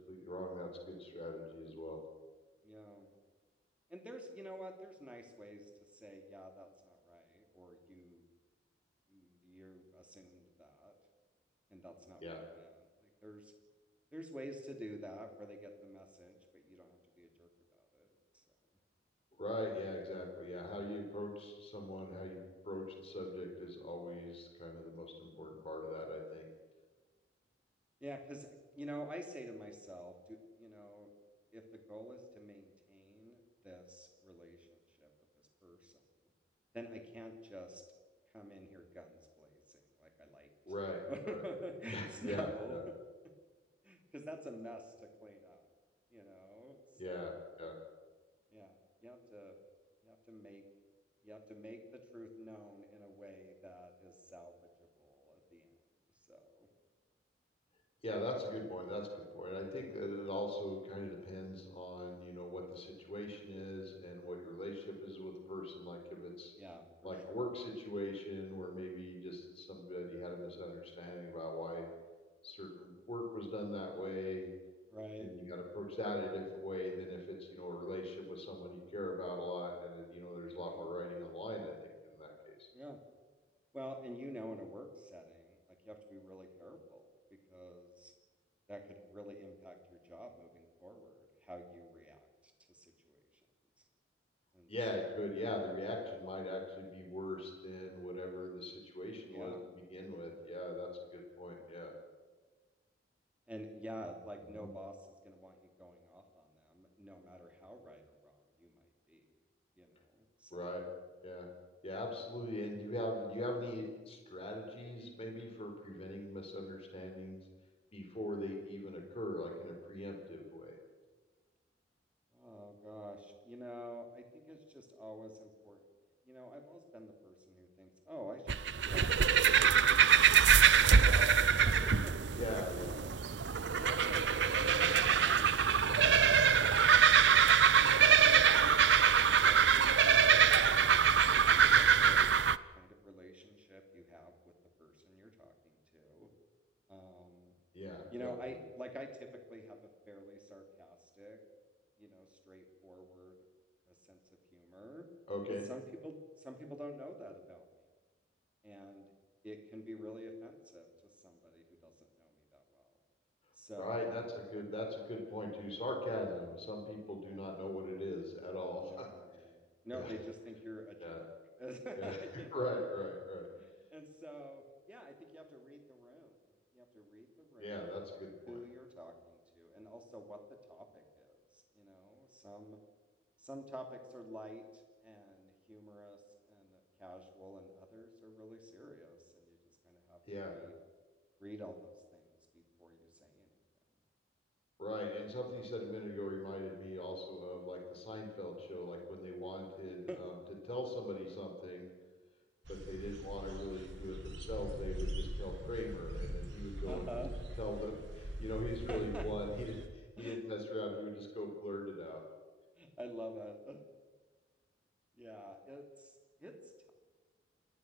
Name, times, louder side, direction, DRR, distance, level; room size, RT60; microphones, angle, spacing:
voice 1, 0.1-2.0 12.2-12.4 19.4-26.4 40.7-41.4 41.9-42.8 47.0-47.7 58.0-66.5 67.0-71.9 72.4-74.5 75.2-82.7 94.7-101.9 104.5-104.7 110.5-110.8 111.2-111.5 111.8-117.4 117.9-120.8 132.3-133.0 147.7-148.6 155.3-155.6 163.8-169.1 169.9-170.1 171.0-171.2 172.0-172.2 172.5-173.5 177.6-178.6 190.2-190.5 194.8-200.3 200.6-201.9 202.7-207.2 207.6-212.2, left 1 dB, 35° left, 3 dB, 4.9 m, -42 dB
voice 2, 2.6-3.1 3.9-8.3 9.1-10.9 11.7-13.5 14.1-17.5 17.9-18.4 28.0-31.1 31.5-35.1 35.6-36.0 36.7-37.8 38.3-40.5 41.0-43.0 43.8-45.7 46.1-47.4 48.5-49.6 50.0-50.6 51.2-54.5 54.9-55.7 56.3-56.7 66.6-67.4 74.9-75.3 80.5-80.9 82.7-83.0 83.7-88.1 88.7-93.2 93.8-93.9 94.5-94.7 99.3-99.7 103.5-109.2 109.8-110.6 112.3-112.5 122.3-125.9 126.2-130.2 131.0-132.4 133.8-137.6 138.5-140.3 141.6-142.2 142.7-144.5 144.8-146.3 146.9-147.5 148.1-151.4 152.0-153.4 153.9-154.2 154.5-155.1 155.5-157.7 158.6-159.1 159.4-162.9 163.5-164.3 167.2-167.5 168.8-171.3 171.6-172.8 173.6-176.3 176.7-180.4 180.7-182.8 183.4-189.6 189.8-190.7 191.4-193.5 200.1-200.2 206.9-207.3 208.9-209.3 210.2-210.4 212.7-213.8 215.2-216.9, equal, 5° right, 3 dB, 3.1 m, -50 dB
sound 1, 128.5-142.6, right 7 dB, 70° right, 0.7 m, -25 dB
sound 2, 202.6-209.9, equal, 90° right, 2.8 m, -43 dB
28.0 x 20.0 x 6.4 m, 1.3 s
head